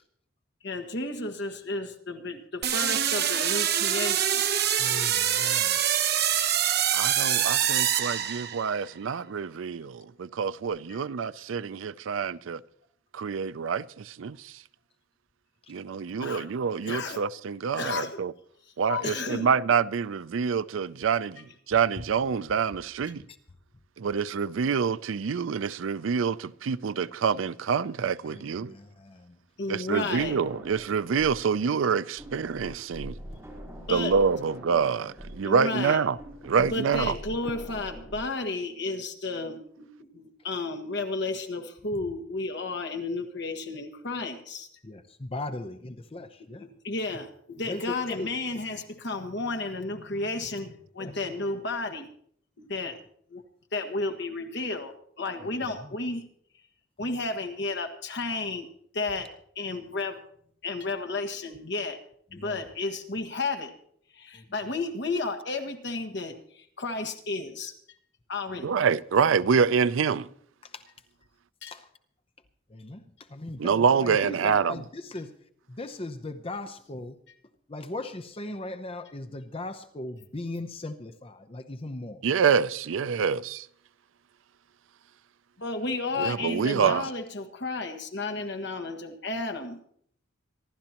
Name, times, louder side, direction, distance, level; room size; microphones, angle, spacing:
voice 1, 0.6-4.4 4.9-5.1 7.0-7.2 8.3-8.4 10.9-11.0 16.2-16.5 16.8-17.2 17.7-18.2 18.6-19.5 29.6-30.4 30.9-31.0 32.7-32.8 33.2-33.4 33.9-34.2 35.4-36.0 36.6-44.7 46.6-52.1 52.6-53.0 53.3-53.4 53.7-56.3 57.0-58.7 58.9-60.2 60.6-62.0 62.3-63.7 64.1-68.0 68.3-68.7 71.6-71.7 85.6-89.8, left 3 dB, 65° left, 1.5 m, -33 dB
sound 1, 2.6-8.8, right 10 dB, 55° right, 0.8 m, -25 dB
voice 2, 4.8-5.8 22.0-22.1 28.2-29.4 44.8-46.7 47.6-47.8 48.2-48.3 51.0-51.1 62.3-62.6 64.3-64.5 70.6-70.8 71.7-71.9 72.7-73.0 73.3-75.3 75.7-77.2 77.7-82.2 86.8-86.9, left 2 dB, 30° left, 0.8 m, -38 dB
voice 3, 6.9-12.6 13.1-14.5 15.7-18.3 18.8-23.2 24.0-28.7 29.7-33.1 33.9-36.2 36.4-37.1 68.6-70.3 73.6-74.8 82.2-83.7 86.2-87.1, right 6 dB, 85° right, 0.4 m, -26 dB
sound 2, 30.2-31.4 31.7-38.2, equal, 15° right, 5.8 m, -43 dB
26.5 x 12.0 x 2.9 m
head